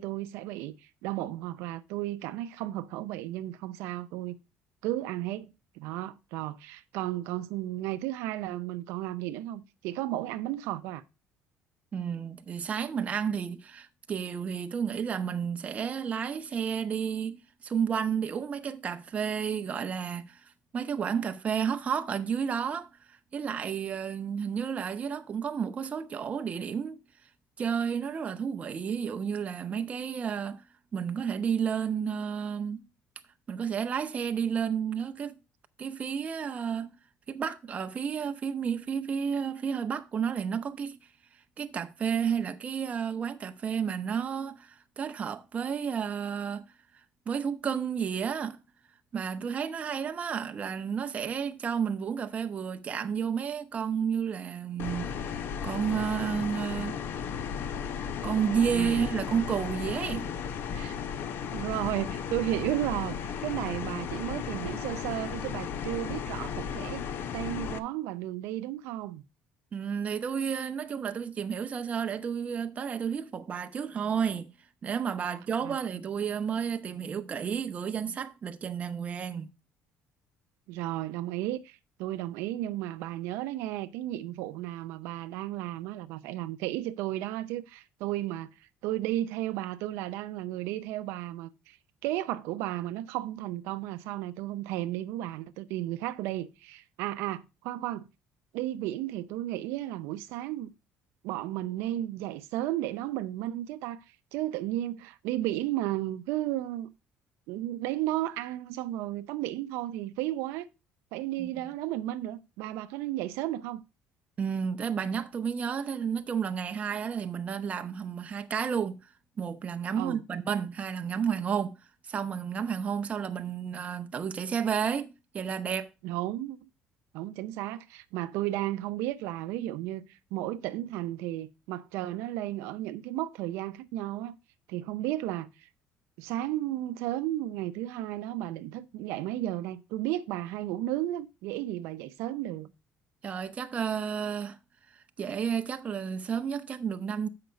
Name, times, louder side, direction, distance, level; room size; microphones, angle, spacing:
voice 1, 0.0-4.4 4.8-5.5 5.7-11.0 58.7-59.1 60.7-60.9 61.5-67.0 67.3-69.2 75.6-75.8 80.7-91.8 92.0-98.1 98.5-100.7 101.2-104.0 104.3-106.9 107.5-110.7 111.1-113.8 120.0-120.2 126.0-126.7 127.1-134.4 134.7-135.7 136.2-142.7, right 14 dB, 90° right, 0.5 m, -34 dB
voice 2, 11.9-20.4 20.7-27.0 27.6-30.6 30.9-32.8 33.5-35.4 35.8-36.9 37.3-41.0 41.6-46.6 47.3-48.6 49.1-55.1 55.6-57.0 58.2-60.3 69.7-74.5 74.8-79.5 111.4-111.5 114.4-119.0 119.4-121.8 122.0-125.9 143.2-144.6 145.2-147.3, right 7 dB, 35° right, 0.8 m, -31 dB
sound 1, 54.8-67.8, left 7 dB, 55° left, 0.7 m, -35 dB
7.7 x 5.8 x 5.1 m
cardioid pair, 125°, 4 cm